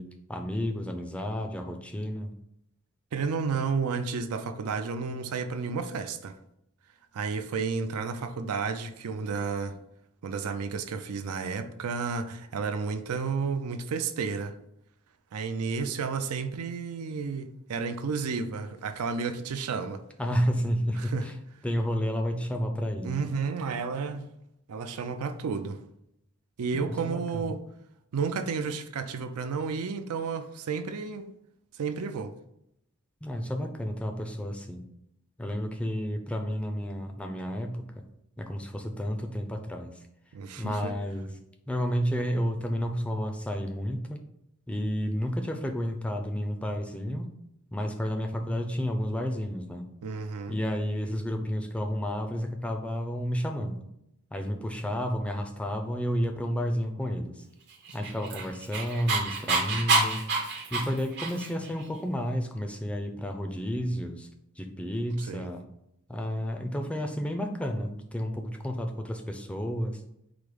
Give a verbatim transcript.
Amigos, amizade, a rotina. Querendo ou não, antes da faculdade eu não saía pra nenhuma festa. Aí foi entrar na faculdade que uma, da, uma das amigas que eu fiz na época, ela era muito, muito festeira. Aí nisso ela sempre era inclusiva, aquela amiga que te chama. Ah, sim. Tem o rolê, ela vai te chamar pra ir, né? Uhum, aí ela, ela chama pra tudo. E eu, Muito bacana. como nunca tenho justificativa pra não ir, então eu sempre, sempre vou. Ah, isso é bacana ter uma pessoa assim. Eu lembro que pra mim, na minha, na minha época, é como se fosse tanto tempo atrás. Mas normalmente eu também não costumava sair muito e nunca tinha frequentado nenhum barzinho, mas perto da minha faculdade tinha alguns barzinhos, né? E Uhum. aí esses grupinhos que eu arrumava, eles acabavam me chamando. Aí eles me puxavam, me arrastavam e eu ia para um barzinho com eles. Aí ficava conversando, distraindo. E foi daí que comecei a sair um pouco mais, comecei a ir para rodízios de Sim. pizza. Ah, então foi assim bem bacana, ter um pouco de contato com outras pessoas.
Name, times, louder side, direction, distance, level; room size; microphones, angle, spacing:
voice 1, 0.0-2.3 20.2-21.3 21.6-23.2 26.7-27.5 33.2-34.9 35.4-38.0 38.4-40.0 40.6-41.3 41.7-44.2 44.7-47.3 47.7-49.9 50.5-53.8 54.3-57.5 57.9-60.2 60.7-64.3 64.6-65.6 66.1-70.0, equal, 5° left, 0.4 m, -31 dB
voice 2, 3.1-6.4 7.1-9.8 10.2-14.5 15.3-20.0 21.0-21.2 23.0-24.2 24.7-25.8 26.6-27.6 28.1-31.3 31.8-32.3 40.3-40.9 50.0-50.6 65.2-65.5, right 5 dB, 85° right, 0.4 m, -32 dB
Dog, 57.9-61.7, right 3 dB, 50° right, 0.7 m, -28 dB
4.9 x 2.0 x 4.7 m
head